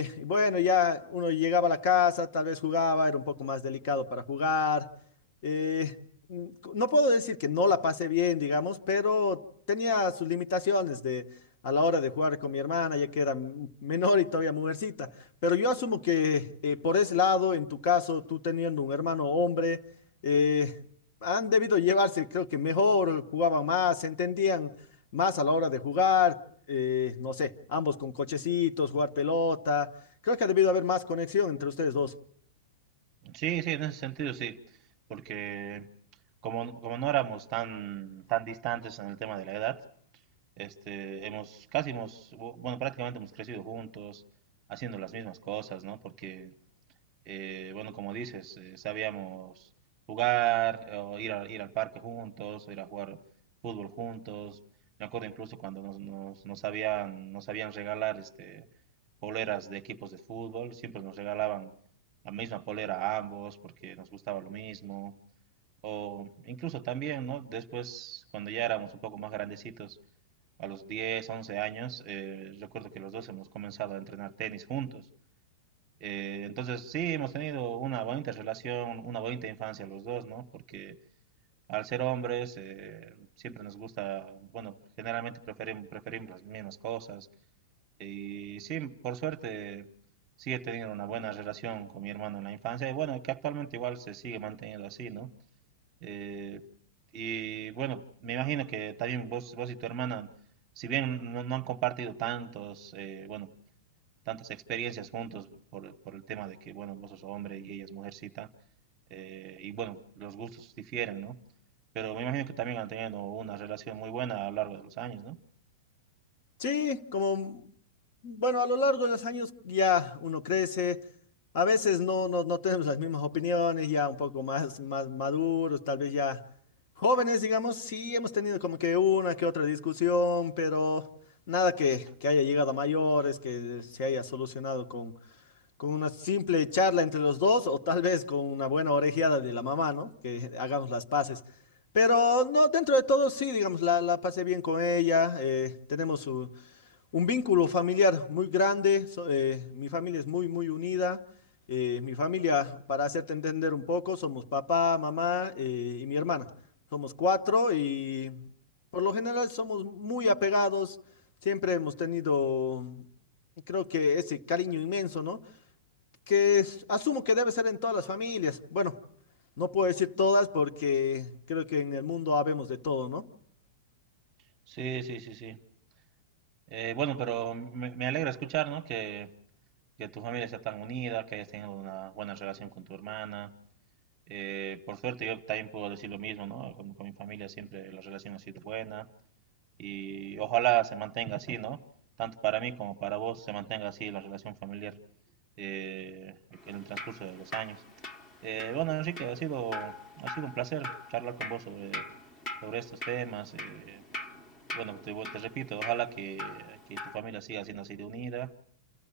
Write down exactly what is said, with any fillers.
bueno, ya uno llegaba a la casa, tal vez jugaba, era un poco más delicado para jugar. Eh, mm, no puedo decir que no la pasé bien, digamos, pero tenía sus limitaciones de, a la hora de jugar con mi hermana, ya que era m- menor y todavía mujercita. Pero yo asumo que eh, por ese lado, en tu caso, tú teniendo un hermano hombre, eh, han debido llevarse, creo que mejor, jugaban más, se entendían más a la hora de jugar, eh, no sé, ambos con cochecitos, jugar pelota. Creo que ha debido haber más conexión entre ustedes dos. Sí, sí, en ese sentido sí, porque como, como no éramos tan, tan distantes en el tema de la edad, este, hemos, casi hemos, bueno, prácticamente hemos crecido juntos, haciendo las mismas cosas, ¿no? Porque, eh, bueno, como dices, eh, sabíamos jugar, o ir, a- ir al parque juntos, o ir a jugar fútbol juntos. Me acuerdo incluso cuando nos, nos, nos sabían, nos sabían regalar este, poleras de equipos de fútbol, siempre nos regalaban la misma polera a ambos porque nos gustaba lo mismo. O incluso también, ¿no? Después, cuando ya éramos un poco más grandecitos, a los diez once años, eh, recuerdo que los dos hemos comenzado a entrenar tenis juntos. Eh, entonces, sí, hemos tenido una bonita relación, una bonita infancia los dos, ¿no? Porque al ser hombres, eh, siempre nos gusta, bueno, generalmente preferimos, preferimos las mismas cosas. Y sí, por suerte, sí he tenido una buena relación con mi hermano en la infancia, y bueno, que actualmente igual se sigue manteniendo así, ¿no? Eh, y bueno, me imagino que también vos, vos y tu hermana, si bien no, no han compartido tantos, eh, bueno, tantas experiencias juntos por, por el tema de que, bueno, vos sos hombre y ella es mujercita, eh, y bueno, los gustos difieren, ¿no? Pero me imagino que también han tenido una relación muy buena a lo largo de los años, ¿no? Sí, como, bueno, a lo largo de los años ya uno crece, a veces no, no, no tenemos las mismas opiniones, ya un poco más, más maduros, tal vez ya jóvenes, digamos, sí hemos tenido como que una que otra discusión, pero nada que, que haya llegado a mayores, que se haya solucionado con, con una simple charla entre los dos o tal vez con una buena orejeada de la mamá, ¿no? Que hagamos las paces. Pero no, dentro de todo sí, digamos, la, la pasé bien con ella, eh, tenemos su- un vínculo familiar muy grande, so- eh, mi familia es muy, muy unida, eh, mi familia, para hacerte entender un poco, somos papá, mamá eh, y mi hermana, somos cuatro y por lo general somos muy apegados, siempre hemos tenido, creo que ese cariño inmenso, ¿no? Que es- asumo que debe ser en todas las familias. Bueno, no puedo decir todas porque creo que en el mundo habemos de todo, ¿no? Sí, sí, sí, sí. Eh, bueno, pero me, me alegra escuchar, ¿no? Que, que tu familia sea tan unida, que hayas tenido una buena relación con tu hermana. Eh, por suerte yo también puedo decir lo mismo, ¿no? Con, con mi familia siempre la relación ha sido buena y ojalá se mantenga así, ¿no? Tanto para mí como para vos se mantenga así la relación familiar, eh, en el transcurso de los años. Eh, bueno, Enrique, ha sido, ha sido un placer charlar con vos sobre, sobre estos temas. eh, bueno, te, te repito, ojalá que, que tu familia siga siendo así de unida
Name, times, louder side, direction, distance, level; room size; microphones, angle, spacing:
voice 1, 0.0-4.9 5.4-5.9 6.3-9.4 9.7-11.3 11.6-15.1 15.4-19.8 20.2-20.8 21.2-24.7 25.1-26.4 26.7-29.9 30.2-32.1 116.6-117.7 118.2-121.0 121.5-126.4 127.0-131.1 131.5-135.1 135.8-141.4 141.9-146.5 147.1-151.2 151.7-156.5 156.9-158.4 158.9-161.0 161.4-163.0 163.7-165.4 166.3-168.9 169.6-173.2, left 4 dB, 40° left, 1.1 m, -27 dB
voice 2, 33.2-34.6 35.1-35.9 36.4-39.8 40.6-44.2 44.7-46.5 47.3-49.7 50.1-53.2 53.6-54.6 55.0-58.6 59.2-61.7 62.2-65.1 65.8-70.0 70.6-75.1 76.0-80.9 81.7-87.3 88.0-89.9 90.4-95.3 96.0-96.6 97.1-100.3 100.8-103.5 104.3-108.5 109.1-111.4 111.9-115.4 174.7-175.6 176.7-179.3 180.0-183.5 184.3-189.1 189.8-191.8 192.2-194.9 195.6-197.8 198.4-202.0 202.6-204.0 204.7-208.5, right 11 dB, 25° right, 0.9 m, -35 dB
Drip, 196.5-207.2, left 1 dB, 15° left, 0.9 m, -43 dB
28.5 x 15.0 x 8.4 m
supercardioid pair, 180°, 0 cm